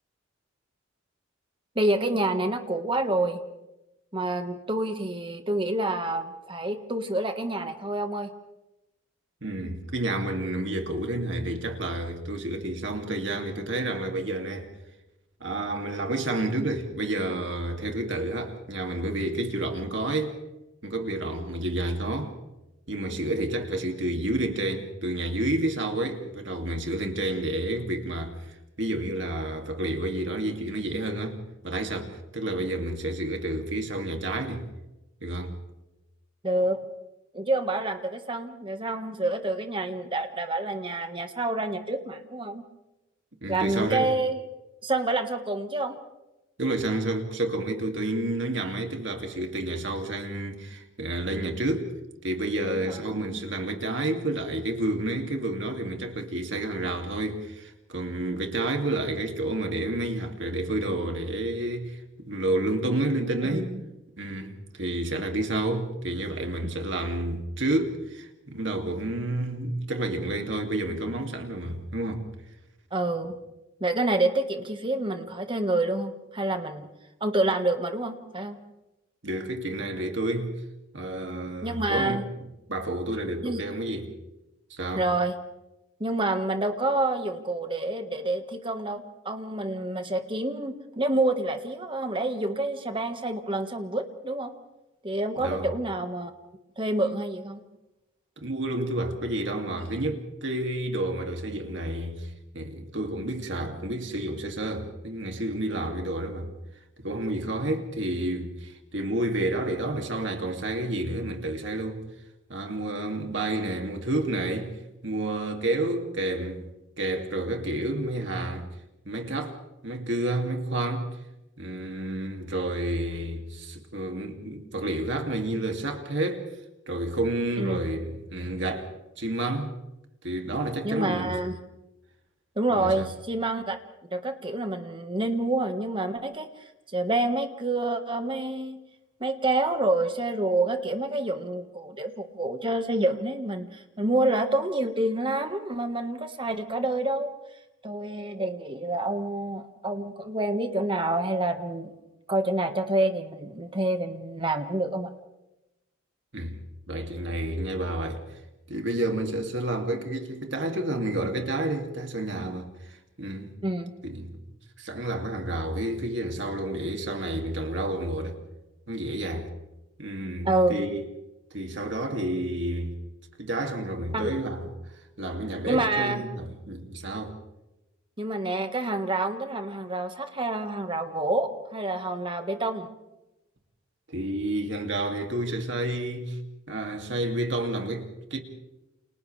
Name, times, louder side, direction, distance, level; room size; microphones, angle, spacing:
voice 1, 1.7-3.4 4.1-8.3 36.4-36.8 37.3-42.6 43.5-44.4 44.8-46.0 52.7-53.0 63.5-63.8 72.9-73.3 73.8-76.9 77.2-78.6 81.6-82.2 83.4-83.6 85.0-85.3 86.0-94.5 95.0-96.3 96.8-97.6 127.6-127.8 130.8-131.5 132.5-133.8 134.1-136.5 136.9-138.8 139.2-147.3 147.8-151.9 152.3-155.1 163.6-163.9 170.4-170.7 174.1-174.3 175.7-176.2 178.2-182.9, right 2 dB, 25° right, 1.6 m, -28 dB
voice 2, 9.4-14.7 15.4-20.4 20.8-22.4 22.9-34.7 35.2-35.6 43.4-44.2 46.6-52.0 52.2-63.7 64.2-72.2 79.2-80.6 80.9-82.2 82.7-84.1 84.7-85.1 95.4-95.7 98.4-106.5 107.0-112.1 112.5-116.7 117.0-118.7 119.0-119.6 119.8-121.2 121.6-126.5 126.9-129.7 130.2-131.4 132.7-133.1 156.3-156.6 156.9-158.4 158.7-163.5 164.0-164.3 164.8-168.4 168.9-169.5 170.0-171.0 171.5-173.0 173.4-174.7 175.2-177.4 184.1-186.4 186.7-188.4, right 1 dB, 65° right, 2.6 m, -30 dB
29.5 x 28.5 x 3.4 m
head